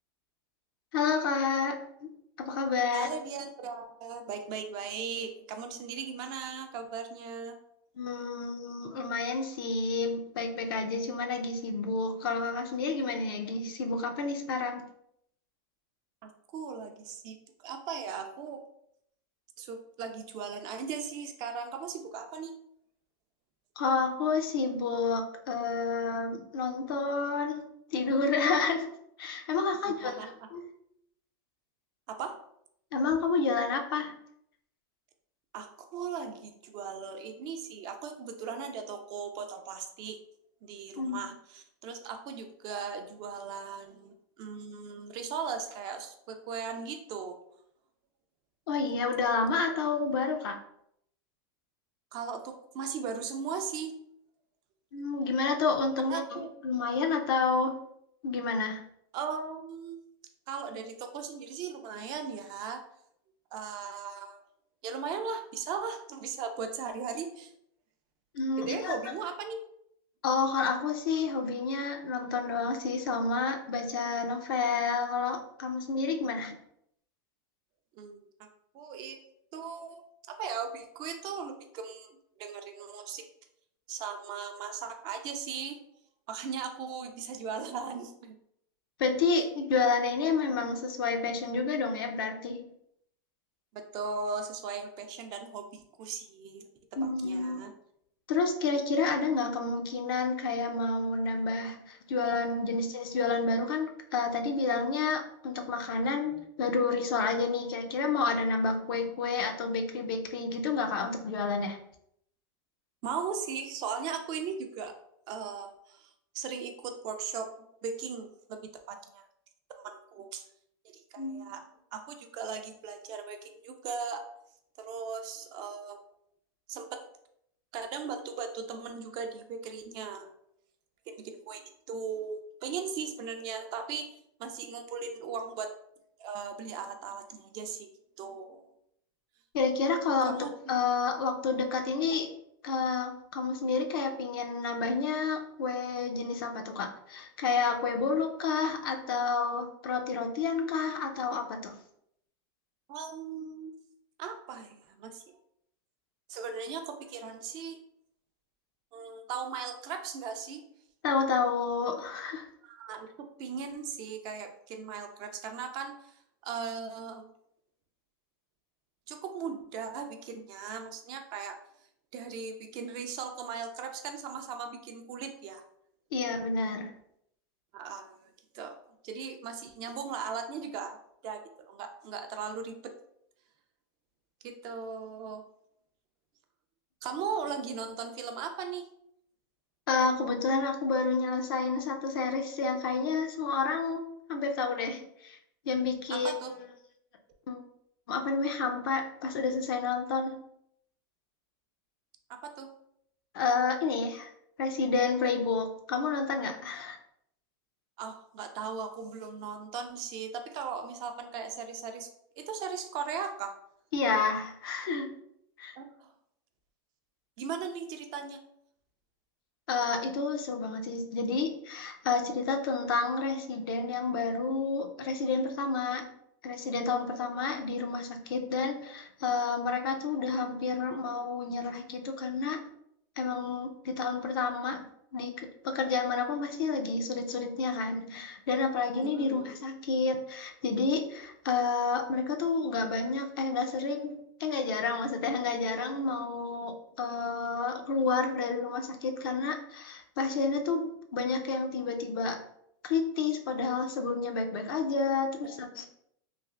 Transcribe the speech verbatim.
Halo Kak, apa kabar? Halo Diandra, baik-baik baik. Kamu sendiri gimana kabarnya? Hmm, lumayan sih, baik-baik aja, cuma lagi sibuk. Kalau kakak sendiri gimana nih? Lagi sibuk apa nih sekarang? Aku lagi sibuk apa ya? Aku su- lagi jualan aja sih sekarang. Kamu sibuk apa nih? Kalau aku sibuk em, nonton, tiduran. Emang kakak jualan? Apa? Emang kamu jualan apa? Aku lagi jual ini sih. Aku kebetulan ada toko botol plastik di rumah. Hmm. Terus aku juga jualan hmm, risoles kayak kue-kuean gitu. Oh iya, udah lama atau baru Kak? Kalau tuh masih baru semua sih. Hmm, gimana tuh Karena untungnya tuh? aku Lumayan atau gimana? Em, kalau dari toko sendiri sih lumayan ya. Eh, ya lumayan lah, bisa lah, bisa buat sehari-hari. Hmm, Gitu ya, hobimu apa nih? Oh, kalau aku sih hobinya nonton doang sih sama baca novel. Kalau kamu sendiri gimana? Hmm, aku itu apa ya hobiku itu lebih ke dengerin musik sama masak aja sih. Makanya aku bisa jualan. Berarti jualannya ini memang sesuai passion juga dong ya berarti. Betul, sesuai passion dan hobiku sih lebih tepatnya. Hmm. Terus kira-kira ada nggak kemungkinan kayak mau nambah jualan jenis-jenis jualan baru kan eh, tadi bilangnya untuk makanan baru risol aja nih. Kira-kira mau ada nambah kue-kue atau bakery-bakery gitu nggak Kak untuk jualannya? Mau sih, soalnya aku ini juga eh, sering ikut workshop baking lebih tepatnya di temanku. Jadi kayak aku juga lagi belajar baking juga. Terus eh, sempet kadang bantu-bantu temen juga di bakerynya bikin-bikin kue gitu. Pengen sih sebenarnya, tapi masih ngumpulin uang buat eh, beli alat-alatnya aja sih gitu. Kira-kira kalau Kamu untuk eh, waktu dekat ini eh, kamu sendiri kayak pingin nambahnya kue jenis apa tuh Kak? Kayak kue bolu kah? Atau roti-rotian kah? Atau apa tuh? um, apa ya masih sebenarnya kepikiran sih. Hmm, tahu Mile Crabs nggak sih? Tahu-tahu. Nah, itu pingin sih kayak bikin Mile Crabs karena kan eh, cukup mudah bikinnya. Maksudnya kayak dari bikin risol ke Mile Crabs kan sama-sama bikin kulit ya. Iya benar. Ah, gitu. Jadi masih nyambung lah alatnya juga ada gitu. Nggak nggak terlalu ribet gitu. Kamu lagi nonton film apa nih? Eh, kebetulan aku baru nyelesain satu series yang kayaknya semua orang hampir tahu deh. Yang Apa bikin tuh? hmm, apa namanya hampa pas udah selesai nonton. Apa tuh? Eh, ini Presiden Playbook. Kamu nonton nggak? Oh, nggak tahu aku belum nonton sih. Tapi kalau misalkan kayak series-series itu series Korea kah? Iya. Gimana nih ceritanya? Eee, itu seru banget sih. Jadi, eee, cerita tentang residen yang baru residen pertama residen tahun pertama di rumah sakit dan, eee, mereka tuh udah hampir mau nyerah gitu karena emang di tahun pertama di ke pekerjaan manapun pasti lagi sulit-sulitnya kan, dan apalagi nih di rumah Mm-mm. sakit. Jadi, eee, mereka tuh nggak banyak eh, nggak sering eh, nggak jarang maksudnya, nggak jarang mau, eee, keluar dari rumah sakit karena pasiennya tuh banyak yang tiba-tiba kritis padahal sebelumnya baik-baik aja terus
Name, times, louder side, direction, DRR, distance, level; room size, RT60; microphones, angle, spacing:
voice 1, 0.9-2.1 2.4-3.1 8.0-14.8 23.8-28.9 29.2-30.7 32.9-34.2 41.0-41.3 48.7-50.6 54.9-57.8 58.2-58.8 68.3-69.0 70.2-76.6 89.0-92.7 97.0-97.6 98.3-111.8 121.2-121.6 139.5-142.3 142.6-151.8 161.0-162.5 176.1-176.9 189.9-195.4 195.7-196.3 197.5-197.6 198.1-200.4 203.3-204.3 204.6-207.0 213.9-215.1 215.6-215.8 219.7-226.1 226.4-232.7 233.2-234.8 235.1-252.4 252.8-255.9, left 4 dB, 80° left, 5 dB, 0.5 m, -30 dB
voice 2, 2.9-7.6 16.2-18.6 19.6-22.5 29.9-30.3 32.1-32.3 35.5-35.7 35.9-40.2 40.6-47.4 52.1-53.9 56.1-56.5 59.1-60.0 60.5-62.8 63.5-64.4 64.8-67.5 68.7-69.6 78.0-78.2 78.7-79.2 79.5-82.1 82.4-83.2 83.9-85.8 86.3-88.3 93.7-96.7 97.0-97.7 113.0-114.9 115.3-117.5 117.8-119.2 119.7-120.4 120.9-121.6 121.9-124.2 124.8-126.0 126.7-127.0 127.7-130.3 131.1-134.1 134.4-135.7 136.2-137.9 138.2-138.7 140.3-140.5 152.9-153.7 154.2-155.2 156.3-157.8 158.9-160.6 162.6-163.1 163.4-166.2 166.4-167.3 169.1-171.6 172.1-175.6 177.7-178.8 179.0-181.0 181.2-182.9 184.4-185.4 187.0-188.9 196.1-196.5 202.4-202.7 208.0-212.1 212.4-213.5 215.8-216.1 217.4-218.4 239.0-239.6 255.4-255.6, right 6 dB, 35° right, 6 dB, 0.3 m, -38 dB
3.2 x 2.4 x 2.3 m, 0.72 s
supercardioid pair, 145°, 12 cm